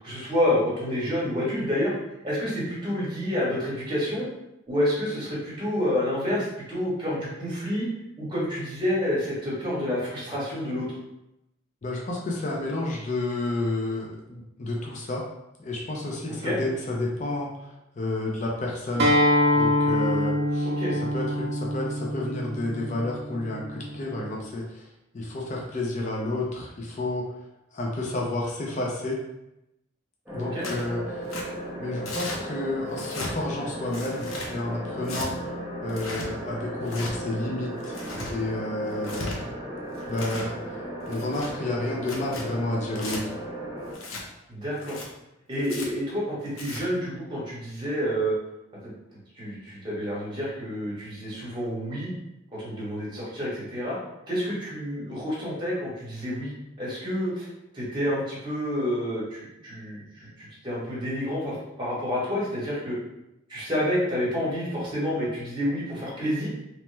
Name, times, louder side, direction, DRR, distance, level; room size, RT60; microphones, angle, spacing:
voice 1, 0.0-1.9 2.2-4.3 4.7-7.9 8.2-10.8 16.4-16.6 20.8-20.9 30.4-30.7 44.5-45.0 45.5-48.3 49.4-52.1 52.5-54.0 54.3-56.5 56.8-57.5 57.7-62.9 63.5-66.5, equal, 25° right, -7 dB, 1.1 m, -28 dB
voice 2, 11.8-15.2 15.6-19.1 19.5-27.4 27.7-29.2 30.3-31.5 31.8-35.5 35.8-38.0 38.3-39.5 40.1-43.3 44.1-44.2, left 2 dB, 35° left, -2 dB, 0.4 m, -31 dB
Acoustic guitar, 19.0-24.2, left 1 dB, 50° right, 0.5 m, -25 dB
sound 1, 30.3-43.9, right 1 dB, 5° right, 0.6 m, -36 dB
Tearing, 30.6-30.9 31.3-31.4 32.1-32.4 32.9-33.3 33.9-34.5 35.0-35.3 35.9-36.3 36.9-37.1 37.8-38.3 38.9-39.4 39.9-40.5 41.1-41.5 42.0-42.4 42.9-43.2 43.9-44.2 44.8-45.1 45.6-45.9 46.5-46.8, left 2 dB, 90° left, 0.6 m, -36 dB
2.9 x 2.1 x 3.2 m, 0.89 s
head